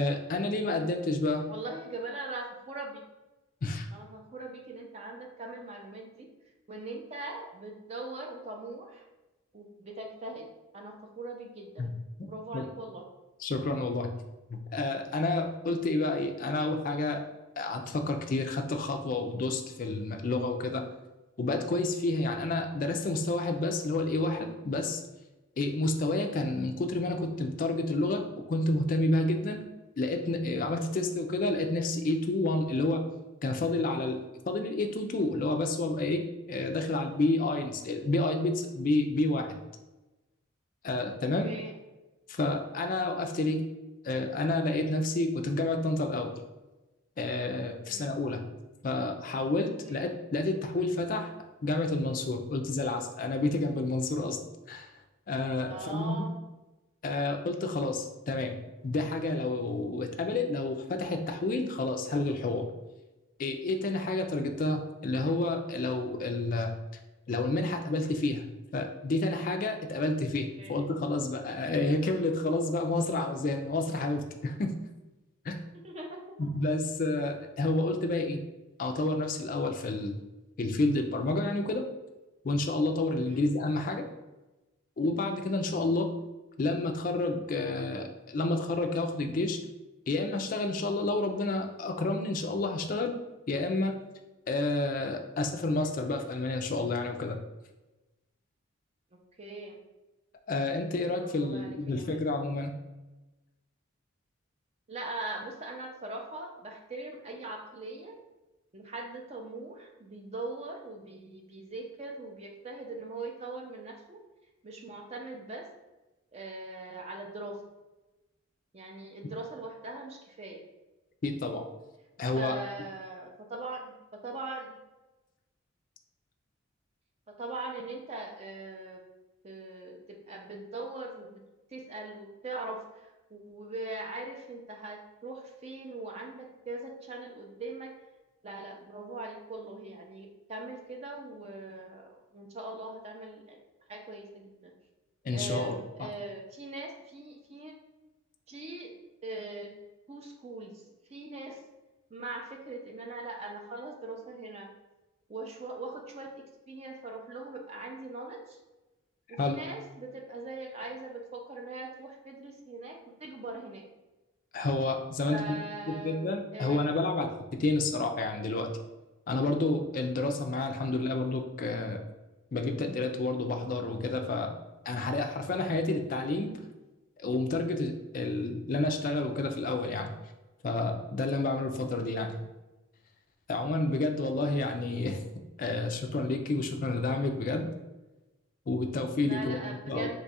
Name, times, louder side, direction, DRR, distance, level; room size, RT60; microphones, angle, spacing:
voice 1, 0.0-1.5 3.6-3.9 11.8-11.9 12.5-12.6 13.4-14.1 14.5-17.2 17.6-20.8 21.4-25.0 25.6-29.6 30.0-33.0 33.4-39.6 40.8-41.5 42.3-43.6 44.0-46.3 47.2-48.4 48.8-51.3 51.6-54.4 54.7-54.9 55.3-56.3 57.0-58.6 58.8-62.7 63.4-66.7 67.3-68.4 68.7-74.7 75.4-75.6 76.4-78.4 78.8-80.2 80.6-81.9 82.4-84.0 85.0-86.1 86.6-89.6 90.1-93.2 93.5-94.0 94.5-97.4 100.5-102.7 121.2-121.7 122.2-122.6 145.2-145.8 159.4-159.6 164.5-165.5 165.9-168.7 169.3-172.0 172.5-174.5 174.9-176.5 177.2-180.1 180.6-182.4 183.5-185.2 185.6-187.7 188.7-190.1, left 2 dB, 40° left, 5 dB, 0.3 m, -30 dB
voice 2, 1.5-3.0 3.9-6.3 6.7-9.1 9.5-10.5 10.7-11.9 12.2-13.0 41.2-41.8 47.8-48.1 49.8-50.0 55.7-56.3 70.6-70.8 75.8-76.2 83.2-83.5 99.1-99.8 101.2-102.2 104.9-108.2 108.7-114.2 114.6-115.7 116.3-117.5 118.7-120.6 122.3-123.9 124.2-124.7 127.3-129.0 129.4-131.4 131.7-137.9 138.4-143.6 143.9-144.7 145.3-147.7 148.5-148.9 149.2-149.7 150.1-150.8 151.1-151.6 152.1-154.7 155.3-158.6 159.3-163.8 165.3-166.2 166.5-166.9 170.9-171.3 182.0-182.1 189.2-190.1, right 2 dB, 30° right, 2 dB, 0.4 m, -41 dB
2.9 x 2.3 x 4.1 m, 1.1 s
head